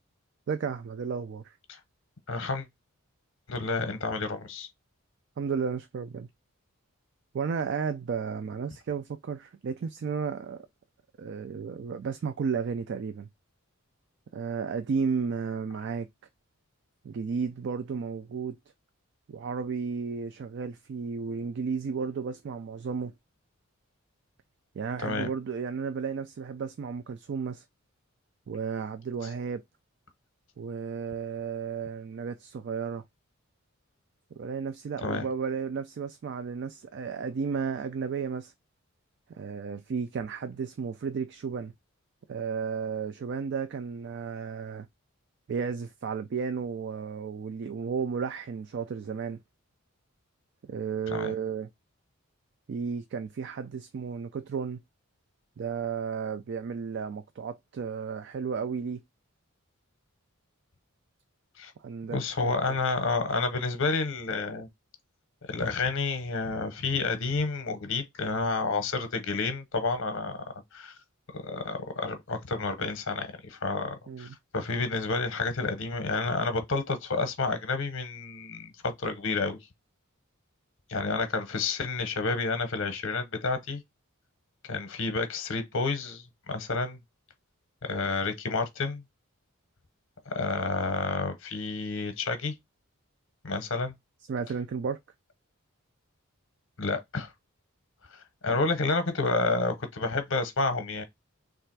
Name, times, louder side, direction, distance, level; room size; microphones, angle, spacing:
voice 1, 0.5-1.5 5.4-6.3 7.3-10.7 11.2-13.3 14.3-16.1 17.0-18.6 19.3-23.1 24.8-27.6 28.5-29.6 30.6-33.0 34.4-38.5 39.3-41.7 42.3-44.9 45.5-49.4 50.6-51.7 52.7-54.8 55.6-59.0 61.8-62.7 74.1-74.3 94.3-95.0 98.5-98.6, right 6 dB, 55° right, 0.3 m, -33 dB
voice 2, 2.3-2.7 3.5-4.7 25.0-25.3 35.0-35.3 51.1-51.3 61.6-61.7 62.1-64.7 65.5-70.4 70.7-70.9 71.3-74.3 74.5-78.7 79.0-79.6 80.9-83.8 84.7-87.0 87.8-89.0 90.3-92.5 93.4-93.9 96.8-97.3 98.4-101.0, left 3 dB, 60° left, 0.8 m, -30 dB
3.3 x 2.4 x 4.5 m
head